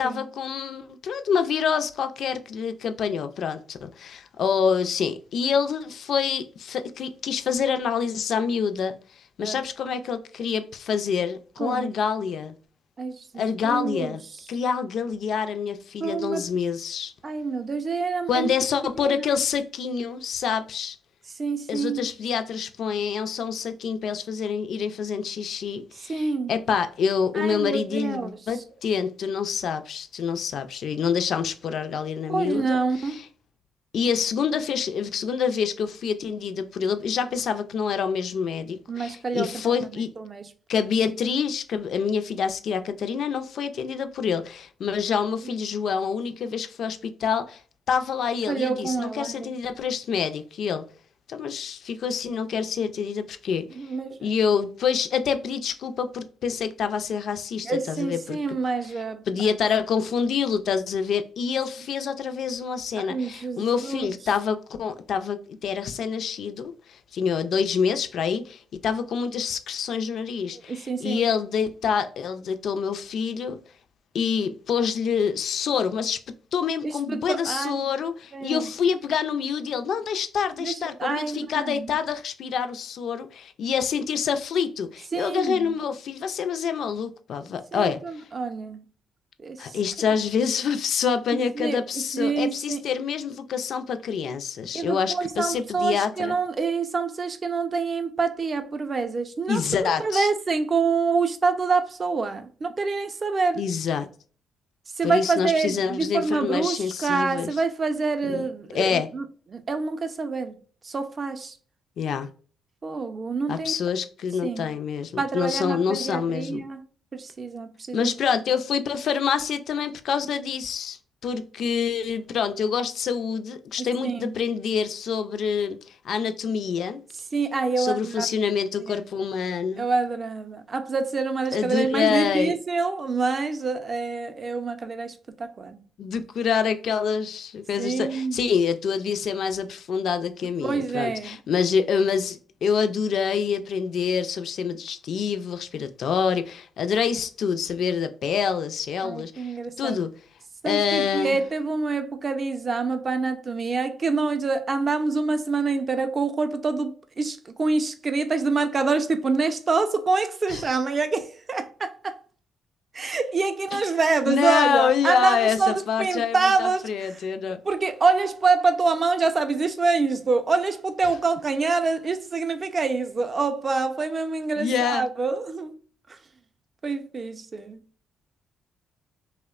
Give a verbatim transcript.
estava com, pronto, uma virose qualquer que lhe que apanhou, pronto. Ou, sim. E ele foi, fa- qui- quis fazer análises à miúda, mas Ah, sabes como é que ele queria fazer? Com como? argália. Ai, Argália. Jesus. Queria algaliar a minha filha de Fogo. onze meses. Ai, meu Deus, era a Quando é só pôr aquele saquinho, sabes? Sim, As sim, outras pediatras põem, é só um saquinho para eles fazerem, irem fazendo xixi. sim. Epá, eu, o Ai, meu meu marido ia-lhe Deus. batendo, tu não sabes, tu não sabes. E não deixámos pôr a argália na Pois miúda. não. E a segunda vez, a segunda vez que eu fui atendida por ele, eu já pensava que não era o mesmo médico. Mas E calhou também foi também e pelo mesmo. que a Beatriz, que a minha filha a seguir, a Catarina, não foi atendida por ele. Mas já o meu filho João, a única vez que foi ao hospital, estava lá ele. E eu Calhou disse: com Não quero ela. ser atendida por este médico. E ele: Então, mas ficou assim, não quero ser atendida porquê? Mas, E eu depois até pedi desculpa porque pensei que estava a ser racista, estás a sim, ver? sim, Porque mas. ah, podia estar a confundi-lo, estás a ver? E ele fez outra vez uma cena. Ai, O meu filho Jesus. estava com, estava, era recém-nascido, tinha dois meses para aí, e estava com muitas secreções no nariz. Sim, E sim. ele, deita, ele deitou o meu filho e pôs-lhe soro, mas espetou mesmo com Espetou. bué de Ai, soro. E eu sim. fui a pegar no miúdo e ele: Não, deixa estar, deixa Deixa. estar. Para o miúdo Ai, ficar não. deitado a respirar o soro e a sentir-se aflito. Eu agarrei no Sim. meu filho: Você, mas é maluco, pá. vá- Sim, Olha. então, olha. Isto às vezes uma pessoa apanha cada Sim, pessoa. É sim, preciso sim. ter mesmo vocação para crianças. E Eu acho que depois para são ser pessoas que pediatra. não, e são pessoas que não têm empatia por vezes. Não se Exato, compadecem com o estado da pessoa. Não querem nem saber. exato. Se Por vai isso nós fazer precisamos de de forma enfermeiros brusca, se sensíveis. vai fazer. eh, É, Ele não quer saber. Só faz. yeah. Fogo. Não Há tem. pessoas que não Sim. têm mesmo, Para que não trabalhar são, na não são mesmo. pediatria, precisa, precisa. Mas pronto, eu fui para a farmácia também por causa disso. Porque, pronto, eu gosto de saúde, gostei muito de Sim. aprender sobre a anatomia, Sim. Ai, eu sobre o adorava. funcionamento do corpo humano. Eu adorava. Apesar de ser uma das cadeiras mais Adorei difíceis, mas é, é uma cadeira espetacular. decorar aquelas coisas. to- Sim. Sim, a tua devia ser mais aprofundada que a minha, Pois pronto. é. Mas, eu- mas eu adorei aprender sobre o sistema digestivo, respiratório, adorei isso tudo, saber da pele, as Ai, células, que engraçado. tudo. Sabes o que é que é? Ah, Teve uma época de exame para anatomia que nós andámos uma semana inteira com o corpo todo es- com escritas de marcadores, tipo, neste osso, como é que se chama? E aqui, e aqui nos dedos, Não, olha, já, andámos essa todos parte já é muito à pintados. frente. eu não- Porque olhas para para a tua mão, já sabes, isto é isto. Olhas para o teu calcanhar, isto significa isso. Opa, foi mesmo Yeah. engraçado. Foi fixe.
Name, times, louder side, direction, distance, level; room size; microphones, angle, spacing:
voice 1, 0.0-9.0 9.4-12.5 13.3-14.2 14.5-17.1 18.3-21.0 21.7-33.2 33.9-40.1 40.7-47.6 47.9-50.9 51.3-53.7 54.2-58.4 59.3-73.6 74.1-88.3 89.6-96.3 99.5-100.3 103.5-104.1 105.0-107.5 108.2-108.4 108.7-109.1 112.0-112.3 113.5-116.6 117.9-127.0 127.8-129.9 131.5-132.5 136.0-150.1 150.7-151.4 160.5-160.6 163.7-163.8 164.3-167.6 174.6-175.1, left 6 dB, 65° left, 0.3 m, -26 dB
voice 2, 11.6-11.9 13.0-14.2 16.0-16.4 17.2-18.5 19.0-19.2 21.3-22.1 26.1-26.5 27.3-28.6 32.3-33.2 38.9-40.5 45.4-45.5 48.5-49.5 53.7-54.3 57.6-59.5 63.0-64.1 70.5-71.3 76.8-77.9 78.3-78.7 80.6-81.9 85.1-85.7 87.4-88.8 89.4-89.8 91.3-92.8 94.7-103.6 105.0-110.6 110.8-111.6 112.8-113.7 114.4-114.7 115.2-116.8 117.1-118.1 123.8-124.3 127.3-128.3 128.8-129.0 129.8-135.8 137.8-138.4 140.6-141.4 149.0-150.0 150.6-162.2 162.9-167.2 167.6-175.8 176.1-176.2 176.8-177.8, right 4 dB, 35° right, 0.4 m, -26 dB
2.8 x 2.0 x 2.3 m
cardioid pair, 90°, 0 cm